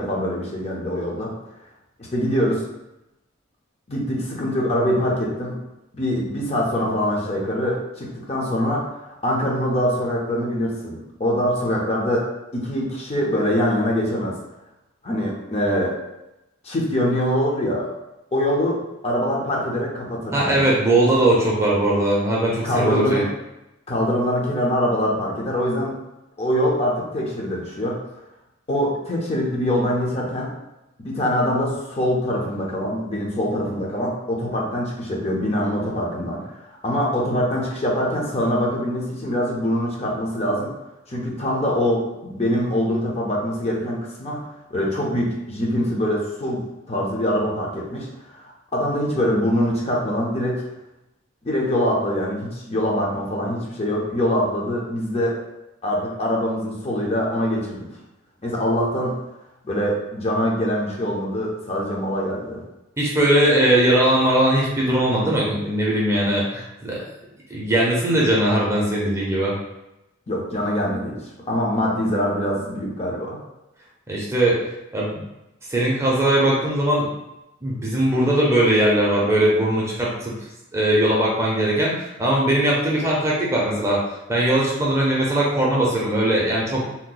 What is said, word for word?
defa böyle bir şey geldi o yolda. İşte gidiyoruz. Gittik, sıkıntı yok, arabayı park ettim. Bir, bir saat sonra falan aşağı yukarı çıktıktan sonra Ankara'nın o dar sokaklarını bilirsin. O dar sokaklarda iki kişi böyle yan yana geçemez. Hani e, çift yönlü yol olur ya, o yolu arabalar park ederek kapatır. Ha evet, Bolda da o çok var bu arada. Ha ben çok seviyorum Kaldırımın, şey. kaldırımların kenarına arabalar park eder. O yüzden o yol artık tek şeride düşüyor. O tek şeritli bir yoldan geçerken bir tane adam da sol tarafımda kalan, benim sol tarafımda kalan otoparktan çıkış yapıyor, binanın otoparkından. Ama otoparktan çıkış yaparken sağına bakabilmesi için birazcık burnunu çıkartması lazım. Çünkü tam da o benim olduğum tarafa bakması gereken kısma böyle çok büyük jipimsi böyle S U V tarzı bir araba park etmiş. Adam da hiç böyle burnunu çıkartmadan direkt direkt yola atladı, yani hiç yola bakma falan hiçbir şey yok. Yola atladı. Biz de artık arabamızın soluyla ona geçirdik. Neyse Allah'tan böyle cana gelen bir şey olmadı. Sadece mala geldi. Hiç böyle e, yaralan maralan hiçbir durum olmadı değil mi? Ne bileyim yani. Gelmesin de cana harbiden senin dediğin gibi. Yok, cana gelmedi hiç. Ama maddi zarar biraz büyük galiba. E İşte e, senin kazaya baktığın zaman bizim burada da böyle yerler var. Böyle burnunu çıkartıp e, yola bakman gereken. Ama benim yaptığım bir tane taktik var mesela. Ben yola çıkmadan önce mesela korna basıyorum. Öyle yani çok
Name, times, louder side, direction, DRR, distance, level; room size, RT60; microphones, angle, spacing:
voice 1, 0.0-1.3 2.1-2.6 3.9-5.6 5.9-9.0 9.2-12.3 12.5-14.4 15.0-15.9 16.6-17.9 18.3-20.7 22.6-23.3 23.9-25.9 26.4-28.0 28.7-30.6 31.0-40.7 41.1-44.4 44.7-48.1 48.3-48.4 48.7-50.6 51.4-55.4 55.8-57.9 58.4-59.2 59.6-62.6 70.3-71.2 71.5-73.4, equal, 30° left, -3 dB, 0.6 m, -23 dB
voice 2, 20.3-23.2 63.0-67.0 67.5-69.5 74.1-74.6 74.9-75.2 75.7-77.1 77.6-80.3 80.7-84.0 84.3-86.9, right 1 dB, 15° right, -5 dB, 0.6 m, -20 dB
2.8 x 2.1 x 3.8 m, 0.94 s
head